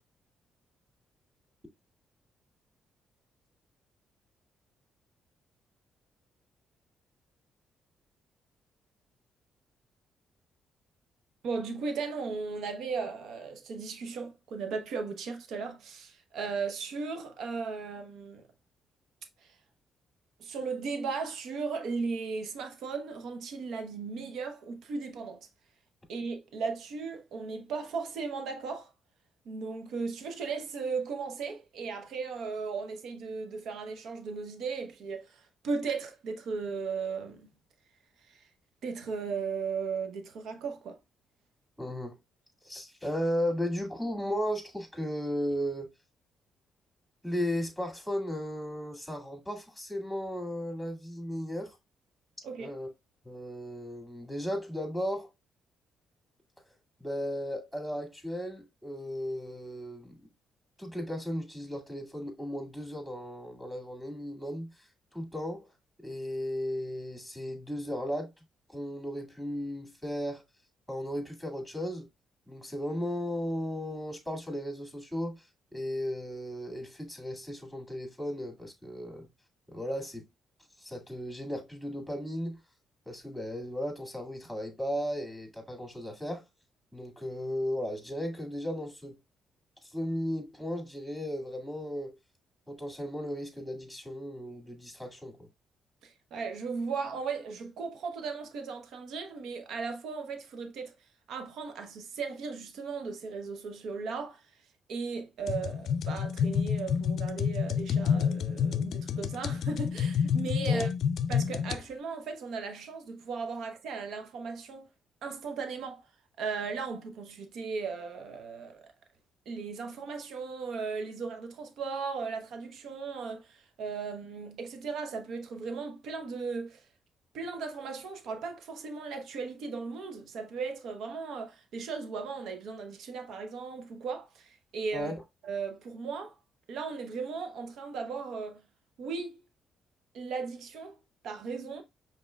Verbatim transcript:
Bon, du coup, Ethan, on avait euh, cette discussion qu'on n'a pas pu aboutir tout à l'heure euh, sur, euh, sur le débat sur les smartphones rendent-ils la vie meilleure ou plus dépendante? Et là-dessus, on n'est pas forcément d'accord. Donc, euh, si tu veux, je te laisse euh, commencer et après, euh, on essaye de, de faire un échange de nos idées et puis euh, peut-être d'être euh, d'être euh, d'être raccord, quoi. Mhm. Euh, bah, du coup, moi, je trouve que les smartphones, euh, ça rend pas forcément euh, la vie meilleure. Ok. Euh, euh, déjà, tout d'abord, bah, à l'heure actuelle, euh, toutes les personnes utilisent leur téléphone au moins deux heures dans, dans la journée minimum, tout le temps. Et ces deux heures-là t- qu'on aurait pu faire, enfin, on aurait pu faire autre chose. Donc c'est vraiment, je parle sur les réseaux sociaux et, euh, et le fait de se rester sur ton téléphone euh, parce que euh, voilà, c'est, ça te génère plus de dopamine parce que ben, voilà, ton cerveau il travaille pas et t'as pas grand-chose à faire. Donc euh, voilà, je dirais que déjà dans ce premier point, je dirais euh, vraiment euh, potentiellement le risque d'addiction ou de distraction, quoi. Ouais, je vois, en vrai, je comprends totalement ce que tu es en train de dire, mais à la fois, en fait, il faudrait peut-être apprendre à se servir justement de ces réseaux sociaux-là et euh, pas traîner euh, pour regarder euh, des chats euh, ou des trucs comme ça. Mais euh, Ouais. parce qu'actuellement, en fait, on a la chance de pouvoir avoir accès à l'information instantanément. Euh, là, on peut consulter euh, les informations, euh, les horaires de transport, euh, la traduction, euh, euh, et cetera. Ça peut être vraiment plein de, plein d'informations. Je parle pas forcément de l'actualité dans le monde. Ça peut être vraiment euh, des choses où avant on avait besoin d'un dictionnaire par exemple ou quoi. Et euh, Ouais. euh, pour moi, là on est vraiment en train d'avoir, euh, oui, l'addiction, t'as raison,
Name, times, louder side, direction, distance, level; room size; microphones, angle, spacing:
voice 1, 11.4-18.5 19.4-19.6 20.4-25.5 26.1-28.9 29.5-37.5 38.2-38.5 38.8-41.0 52.4-52.8 96.0-100.9 101.3-110.9 111.3-114.9 115.2-116.1 116.4-118.9 119.5-126.9 127.3-135.1 135.4-136.4 136.7-138.7 139.0-139.4 140.1-141.8, right 5 dB, 75° right, 0.7 m, -36 dB
voice 2, 41.8-42.2 42.6-45.9 47.2-51.8 52.6-52.9 53.2-55.3 57.0-60.2 60.8-65.7 66.0-68.4 68.7-70.4 70.9-72.1 72.5-79.3 79.7-80.2 80.8-82.6 83.1-86.4 86.9-89.2 89.8-92.1 92.7-95.5 110.6-110.9 134.9-135.2, equal, ahead, 1.8 m, -35 dB
sound 1, 105.5-111.8, left 7 dB, 65° left, 0.3 m, -29 dB
5.3 x 3.6 x 2.2 m
cardioid pair, 90°, 0 cm